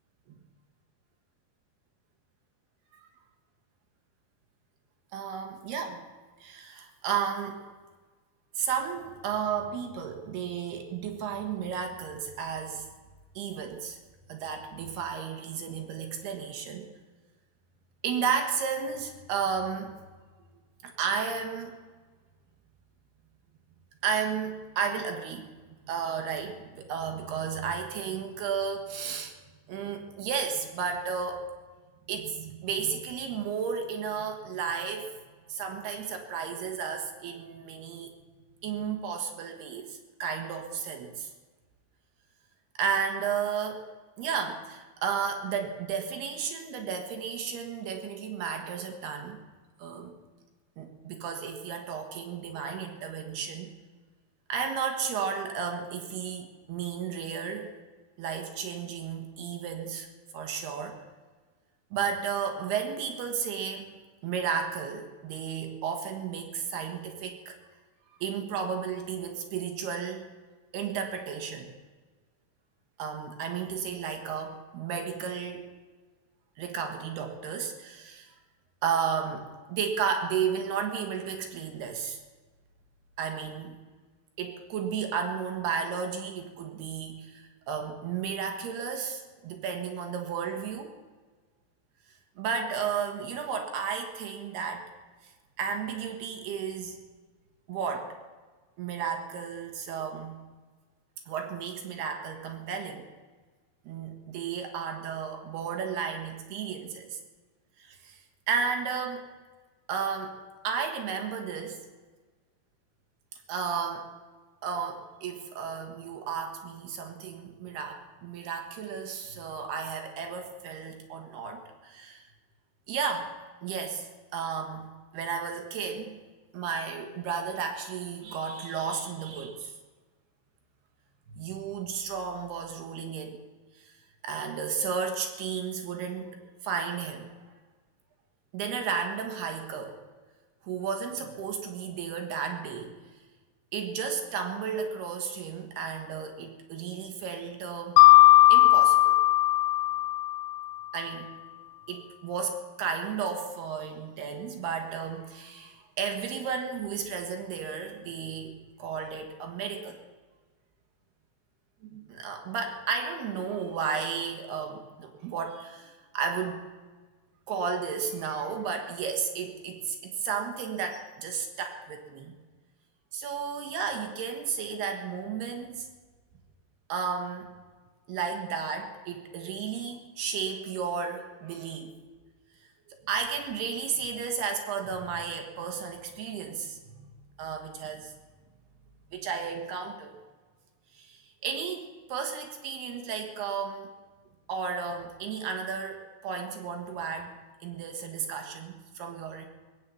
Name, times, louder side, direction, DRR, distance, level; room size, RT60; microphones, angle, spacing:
voice 1, 5.1-6.0 6.4-7.6 8.6-12.9 13.3-14.0 14.3-16.9 18.0-20.0 20.8-21.8 24.0-25.5 25.9-29.3 29.7-31.5 32.1-35.1 35.5-38.1 38.6-41.3 42.8-43.8 44.2-49.4 49.8-50.1 50.8-53.7 54.5-57.7 58.2-60.1 60.3-61.0 61.9-67.6 68.2-70.3 70.7-71.7 73.0-75.6 76.6-78.3 78.8-82.2 83.2-83.8 84.4-90.9 92.4-94.9 95.6-97.0 97.7-98.2 98.8-100.4 101.3-103.1 103.9-107.2 107.8-108.2 108.5-109.3 109.9-110.4 110.6-111.9 113.5-114.1 114.6-122.2 122.9-123.3 123.6-126.2 126.5-129.7 131.3-133.4 133.8-133.9 134.2-137.3 138.5-140.0 140.6-142.9 143.7-148.0 148.5-149.2 150.9-151.3 151.9-160.0 161.8-166.6 167.5-172.3 173.1-175.9 176.9-177.5 178.1-181.9 183.1-187.1 187.4-188.1 189.1-190.2 190.9-193.9 194.5-197.4 197.6-199.5, right 6 dB, 80° right, 4 dB, 3.6 m, -33 dB
Mallet percussion, 148.0-150.7, left 16 dB, 80° left, 2.5 m, -18 dB
18.5 x 8.6 x 8.5 m, 1.3 s
omnidirectional pair, 4.7 m